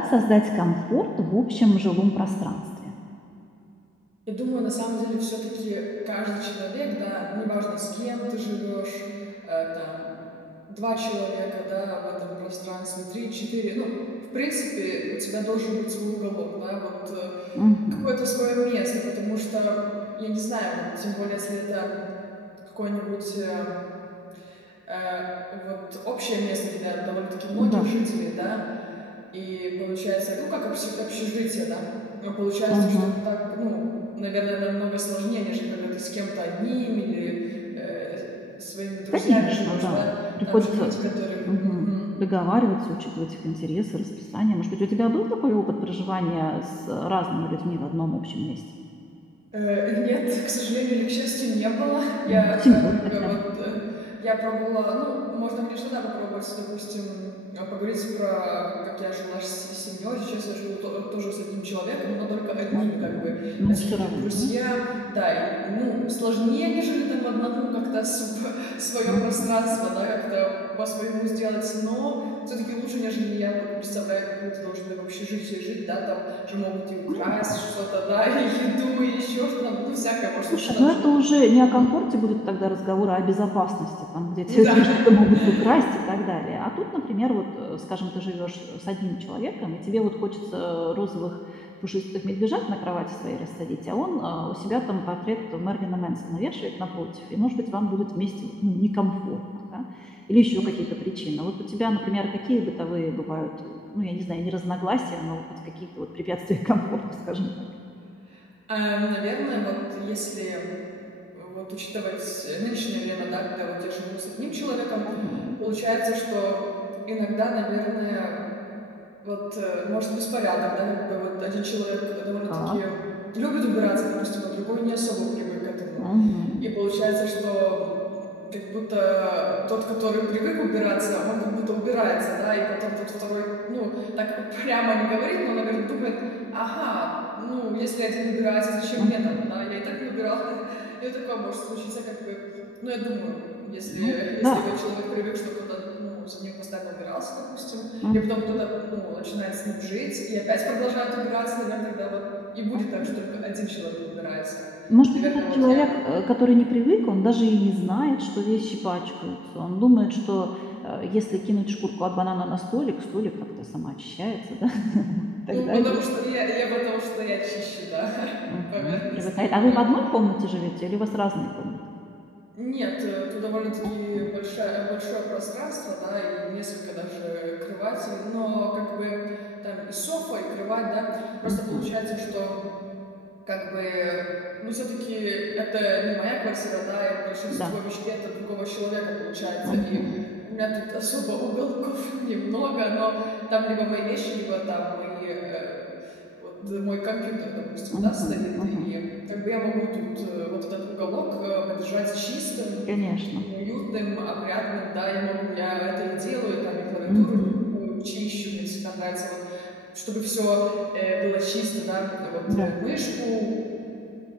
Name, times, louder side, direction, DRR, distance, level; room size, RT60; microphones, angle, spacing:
voice 1, 0.0-2.9 17.5-18.1 27.6-27.9 32.7-33.2 39.1-40.1 40.5-41.1 41.4-48.6 52.3-53.4 62.7-64.5 69.1-69.5 77.1-77.6 80.5-99.4 99.7-105.4 105.8-107.5 115.1-115.6 122.5-122.8 126.0-126.7 139.0-139.1 143.9-144.7 148.0-148.6 153.0-153.1 154.9-166.0 168.5-171.8 174.1-174.3 181.4-182.0 187.5-187.7 189.6-190.3 197.9-198.9 202.9-203.5 207.1-207.7 212.5-212.7, left 1 dB, 5° left, 2 dB, 0.3 m, -24 dB
voice 2, 4.3-10.2 10.7-13.9 14.3-17.6 18.0-19.8 20.1-22.0 22.8-23.8 24.5-24.6 24.9-28.6 29.0-29.1 29.3-31.9 32.2-33.9 34.2-38.3 38.6-40.1 40.5-42.1 49.5-81.1 81.7-81.9 84.5-85.7 100.6-100.7 108.3-108.4 108.7-110.7 111.3-116.7 117.1-118.5 119.2-123.0 123.3-126.1 126.6-127.9 128.5-137.1 137.4-142.4 142.8-143.4 143.6-152.2 152.5-154.6 155.1-155.8 165.5-168.3 168.7-169.8 172.6-182.6 183.5-184.3 184.6-190.0 190.5-202.8 203.4-213.5, right 1 dB, 30° right, -2 dB, 1.8 m, -28 dB
sound 1, 196.6-208.5, left 5 dB, 35° left, 1.8 m, -39 dB
13.0 x 7.5 x 6.4 m, 2.8 s
head